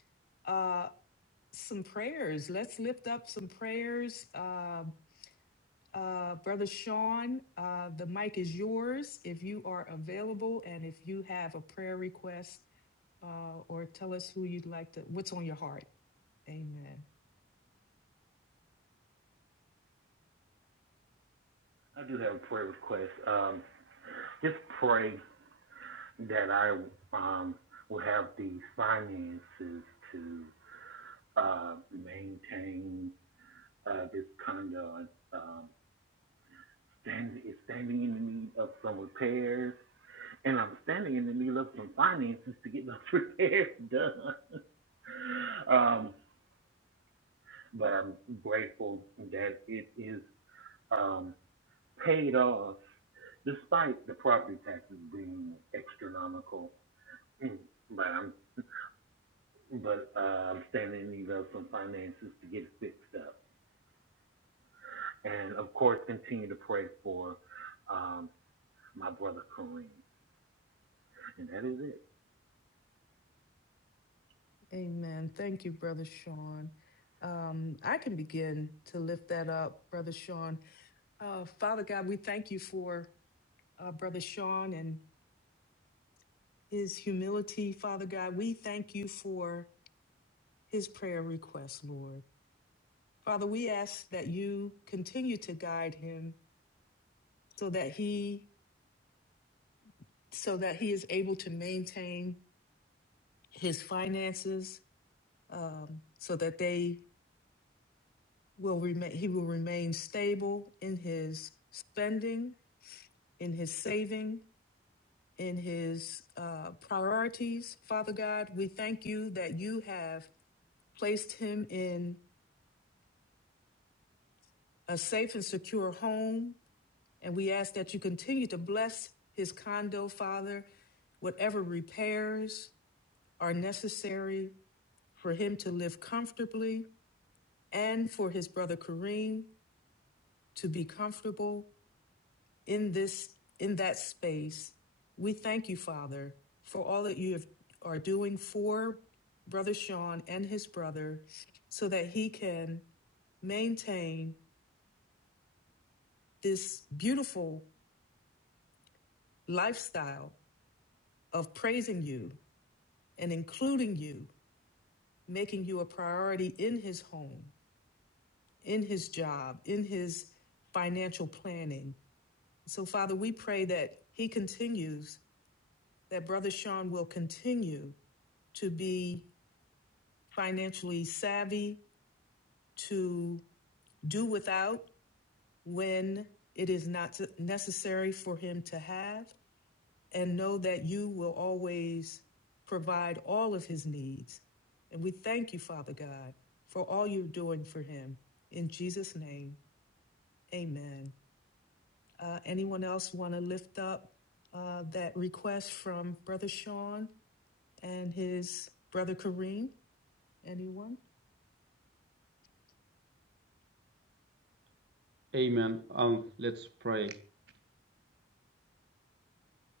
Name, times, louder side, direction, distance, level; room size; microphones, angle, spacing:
voice 1, 0.4-0.9 1.5-4.9 5.9-12.6 13.2-15.8 16.5-17.1 74.7-76.7 77.2-80.9 81.2-83.1 83.8-85.0 86.7-89.7 90.7-92.2 93.3-96.3 97.6-98.4 100.3-102.4 103.5-104.8 105.5-107.0 108.6-112.5 112.8-113.1 113.4-114.4 115.4-120.3 121.0-122.2 124.9-126.6 127.2-129.1 129.4-130.7 131.2-132.7 133.4-134.5 135.2-136.9 137.7-139.5 140.6-141.6 142.7-143.3 143.6-144.7 145.2-146.3 146.7-147.5 147.8-149.0 149.5-151.4 151.7-152.8 153.4-154.3 156.4-157.6 159.5-160.3 161.3-162.4 163.2-164.3 165.3-167.5 168.6-170.3 170.7-171.9 172.7-175.2 176.1-177.9 178.5-179.2 180.3-181.8 182.8-183.4 184.0-184.9 185.7-186.3 186.6-189.3 190.1-192.2 192.7-194.4 194.9-196.3 196.7-198.2 198.5-199.6 200.5-201.1 202.2-204.0 204.5-207.1 207.8-209.7 210.4-211.0, left 3 dB, 55° left, 0.8 m, -36 dB
voice 2, 22.0-23.6 24.0-25.2 25.8-33.1 33.9-35.1 35.3-35.7 37.1-39.7 40.1-42.4 42.6-44.6 45.0-46.1 47.5-50.2 50.9-51.3 52.0-52.8 53.2-56.7 57.1-57.6 57.9-58.3 58.7-58.9 59.7-63.3 64.8-68.3 69.0-69.9 71.2-72.0, right 4 dB, 80° right, 0.8 m, -34 dB
voice 3, 215.3-217.2, right 1 dB, 65° right, 1.9 m, -31 dB
25.0 x 13.0 x 3.3 m
head